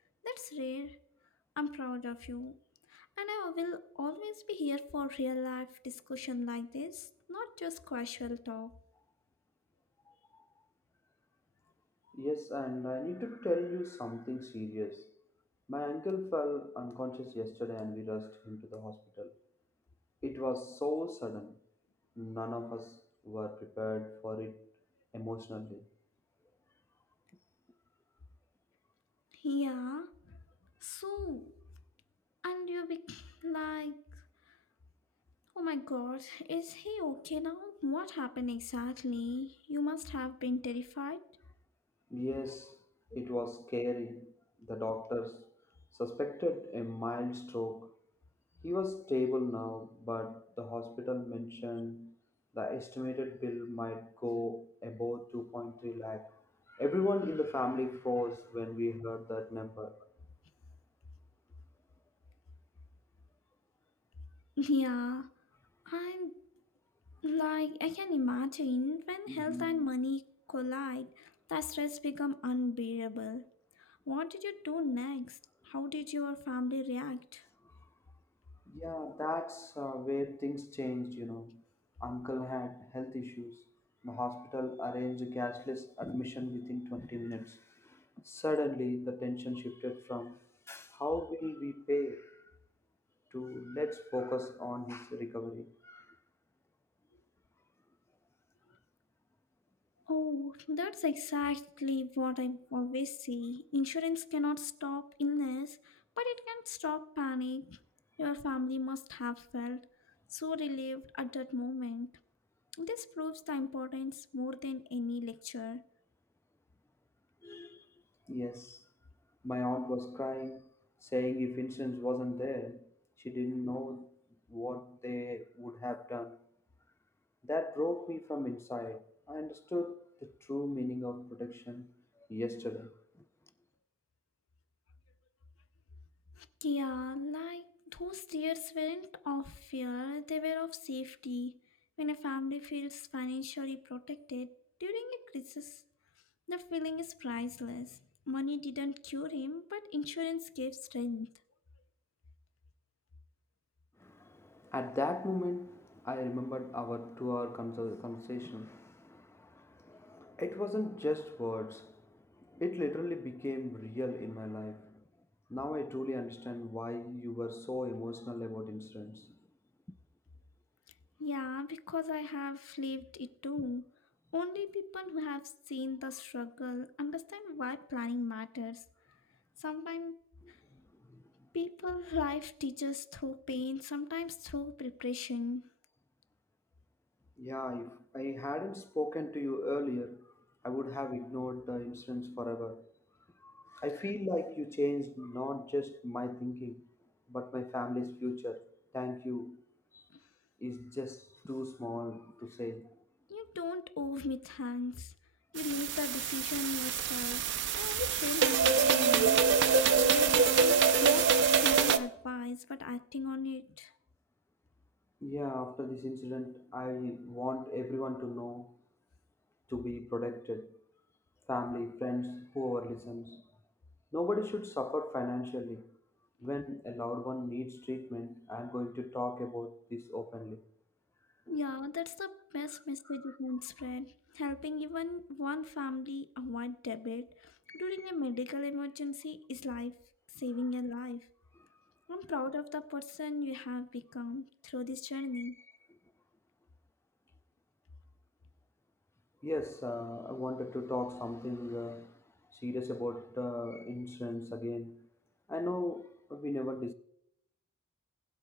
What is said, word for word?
That's rare. I'm proud of you. And I will always be here for real life discussion like this, not just casual talk. Yes, and I need to tell you something serious. My uncle fell unconscious yesterday and we rushed him to the hospital. It was so sudden. None of us were prepared for it emotionally. Yeah. So, and you be like, oh my god, is he okay now? What happened exactly? You must have been terrified. Yes, it was scary. The doctors suspected a mild stroke. He was stable now, but the hospital mentioned the estimated bill might go above two point three lakh. Everyone in the family froze when we heard that number. Yeah, I'm like, I can imagine when health and money collide, the stress become unbearable. What did you do next? How did your family react? Yeah, that's uh, where things changed, you know. Uncle had health issues. The hospital arranged a cashless admission within twenty minutes. Suddenly, the tension shifted from how will we pay to let's focus on his recovery. Oh, that's exactly what I always say. Insurance cannot stop illness, but it can stop panic. Your family must have felt so relieved at that moment. This proves the importance more than any lecture. Yes, my aunt was crying, saying if insurance wasn't there, she didn't know what they would have done. That broke me from inside. I understood the true meaning of protection yesterday. Yeah, like those tears weren't of fear, they were of safety. When a family feels financially protected during a crisis, the feeling is priceless. Money didn't cure him, but insurance gave strength. At that moment, I remembered our two hour conversation. It wasn't just words, it literally became real in my life. Now I truly understand why you were so emotional about insurance. Yeah, because I have lived it too. Only people who have seen the struggle understand why planning matters. Sometimes people life teaches through pain, sometimes through preparation. Yeah, if I hadn't spoken to you earlier, I would have ignored the incidents forever. I feel like you changed not just my thinking, but my family's future. Thank you is just too small to say. You don't owe me thanks. You made the decision yourself. I only shared my experience. Not giving advice, but acting on it. Yeah, after this incident, I want everyone to know to be protected. Family, friends, whoever listens. Nobody should suffer financially. When a loved one needs treatment, I'm going to talk about this openly. Yeah, that's the best message you can spread. Helping even one family avoid debit during a medical emergency is life saving a life. I'm proud of the person you have become through this journey. Yes, uh, I wanted to talk something uh, serious about uh, insurance again. I know we never dis-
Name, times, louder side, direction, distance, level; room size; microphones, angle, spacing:
voice 1, 0.2-1.0 1.6-2.5 2.9-8.7 29.4-30.1 30.8-31.4 32.4-34.0 35.6-41.2 64.6-65.3 65.9-66.3 67.2-73.4 74.1-75.4 75.7-77.4 100.1-105.8 106.2-107.8 108.2-109.8 110.3-112.1 112.8-115.8 136.6-141.5 142.0-144.5 144.8-145.7 146.5-148.0 148.3-151.3 171.2-173.8 174.3-178.8 179.6-180.2 181.5-185.7 203.3-205.1 205.5-207.4 207.8-209.4 210.0-213.9 231.5-240.0 240.4-241.2 242.1-245.6, left 4 dB, 70° left, 0.6 m, -37 dB
voice 2, 12.1-15.1 15.7-19.4 20.2-21.5 22.2-23.0 23.2-24.7 25.1-25.9 42.1-42.8 43.1-44.3 44.6-45.5 46.0-47.9 48.6-52.2 52.5-56.3 56.7-60.0 69.3-69.8 78.7-81.6 82.0-83.6 84.0-90.4 90.7-92.4 93.3-96.2 117.4-117.8 118.3-118.8 119.4-120.7 121.0-122.9 123.2-124.1 124.5-126.4 127.4-131.9 132.2-132.9 154.0-165.0 165.5-169.3 180.4-180.8 181.1-181.5 187.4-190.3 190.6-192.9 193.4-196.9 197.3-198.7 198.9-199.6 199.9-200.0 200.6-202.9 211.6-211.8 215.2-218.7 219.7-220.8 221.5-223.4 224.1-226.0 226.4-230.6 231.5-231.6 233.1-233.4 237.7-237.8 245.2-245.4 249.4-252.2 252.5-255.1 255.5-256.9, left 2 dB, 10° left, 0.4 m, -37 dB
sound 1, 205.6-212.0, right 6 dB, 60° right, 0.5 m, -26 dB
20.5 x 7.8 x 2.3 m
head